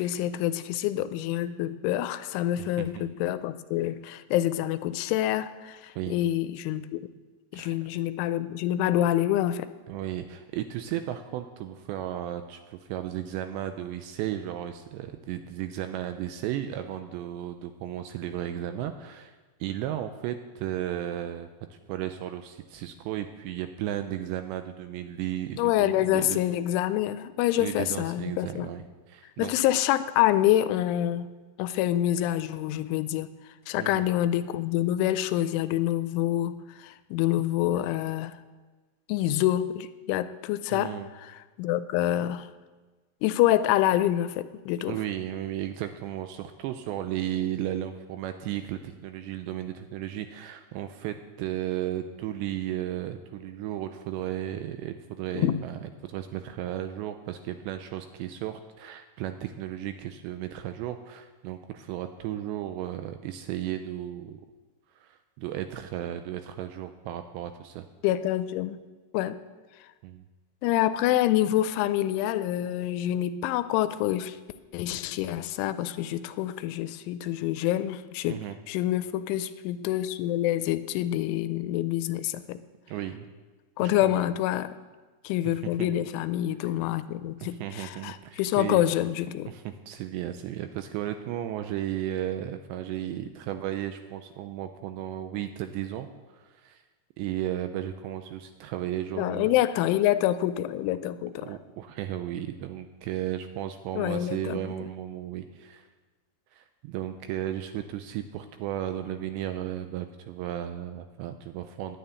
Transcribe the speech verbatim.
c'est très difficile, donc j'ai un peu peur. Ça me fait un peu peur parce que les examens coûtent cher Oui. et je ne peux, je, je n'ai pas le, je n'ai pas droit à l'erreur en fait. Oui, et tu sais, par contre, pour faire, euh, tu peux faire des examens de essai, genre euh, des, des examens d'essai avant de, de commencer les vrais examens. Et là, en fait, euh, bah, tu peux aller sur le site Cisco et puis il y a plein d'examens de deux mille dix, Ouais, les deux mille, de, anciens examens. Ouais, je oui, fais des ça, anciens je fais ça. examens, oui. Mais tu Donc, sais, chaque année, on, on fait une mise à jour, je veux dire. Chaque année, on mhm, découvre de nouvelles choses. Il y a de nouveaux, de nouveaux euh, I S O. Il y a tout ça. mhm. Donc, euh, il faut être à la une, en fait, je trouve. Oui, oui, oui, exactement. Surtout sur les, la- l'informatique, la technologie, le domaine des technologies. En fait, euh, tous les, euh, tous les jours, il faudrait, il faudrait, enfin, il faudrait se mettre à jour parce qu'il y a plein de choses qui sortent, plein de technologies qui se mettent à jour. Donc, il faudra toujours, euh, essayer de, de être, euh, de être à jour par rapport à tout ça. C'est un dur. Ouais. Mhm. Et après, niveau familial, euh, je n'ai pas encore trop réfléchi à ça parce que je trouve que je suis toujours jeune. Je, je Mhm. me focus plutôt sur les études et le business, en fait. Oui, je Contrairement à comprends. toi qui veux fonder des familles et tout, moi, je, je suis encore Oui, jeune, je trouve. c'est bien, c'est bien. Parce que honnêtement, moi, j'ai euh, enfin, j'ai travaillé, je pense, au moins pendant huit à dix ans. Et euh, bah, j'ai commencé aussi à travailler Non, il jeune. est temps, il est temps pour toi, il est temps pour toi. Ouais, oui, donc euh, je pense pour moi, Ouais, il est c'est temps pour vraiment le toi. moment, oui. Donc, euh, je souhaite aussi pour toi, dans l'avenir, euh, bah, que tu vas, enfin, tu vas prendre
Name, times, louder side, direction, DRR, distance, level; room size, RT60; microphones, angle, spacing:
voice 1, 0.0-7.0 7.5-9.7 25.6-28.7 29.4-31.3 31.6-33.3 33.7-38.4 39.1-41.3 41.6-42.5 43.2-45.0 55.3-55.6 68.0-68.8 69.1-69.4 70.6-74.4 74.7-78.4 78.7-82.6 83.8-84.7 85.2-89.5 99.2-101.5 103.9-104.7, left 13 dB, 85° left, 13 dB, 2.9 m, -27 dB
voice 2, 2.6-3.0 6.0-6.2 7.5-7.7 9.9-19.3 19.6-26.4 27.6-29.6 33.8-34.1 40.7-41.1 44.9-64.4 65.0-67.9 70.0-70.2 78.3-78.6 82.9-83.3 83.8-84.1 85.5-85.9 87.4-88.8 89.5-96.8 97.2-99.5 101.4-105.9 106.5-112.0, right 12 dB, 85° right, 8 dB, 2.6 m, -34 dB
11.5 x 10.0 x 9.4 m, 1.3 s
omnidirectional pair, 5.6 m